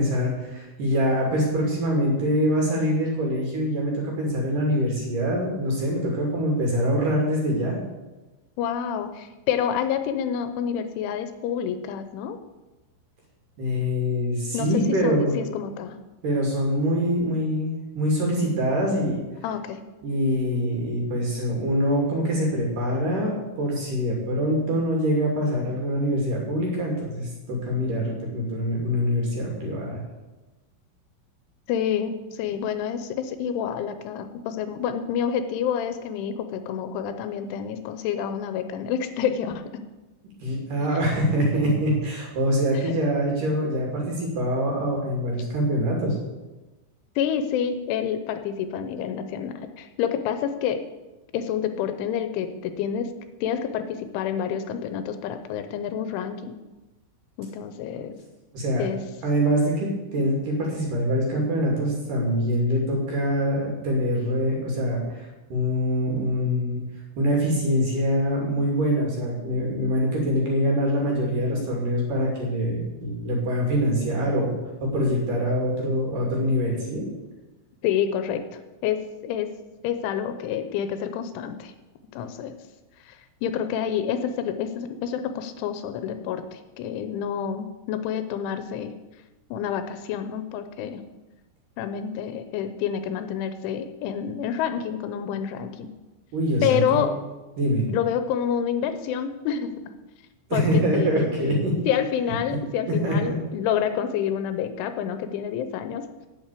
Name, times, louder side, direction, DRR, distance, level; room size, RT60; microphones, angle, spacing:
voice 1, 0.0-7.8 13.6-15.4 16.2-19.2 20.0-30.0 40.4-46.1 57.9-58.0 58.5-58.8 59.2-66.8 67.2-74.5 74.8-77.1 96.3-97.0 97.6-97.9 100.5-101.8 102.5-102.6 102.9-103.4, equal, 50° right, -2 dB, 3.3 m, -24 dB
voice 2, 8.6-12.4 14.5-16.0 19.4-19.8 31.7-39.6 42.9-43.0 47.2-50.8 51.3-53.1 53.4-56.6 57.4-58.2 58.8-59.0 77.8-78.4 78.8-79.5 79.8-81.7 82.1-82.6 83.1-89.0 89.5-91.0 91.8-95.9 96.6-97.2 97.9-99.7 100.5-101.3 101.9-106.0, left 8 dB, 80° left, 9 dB, 3.0 m, -28 dB
8.8 x 8.8 x 8.3 m, 1.1 s
omnidirectional pair, 5.8 m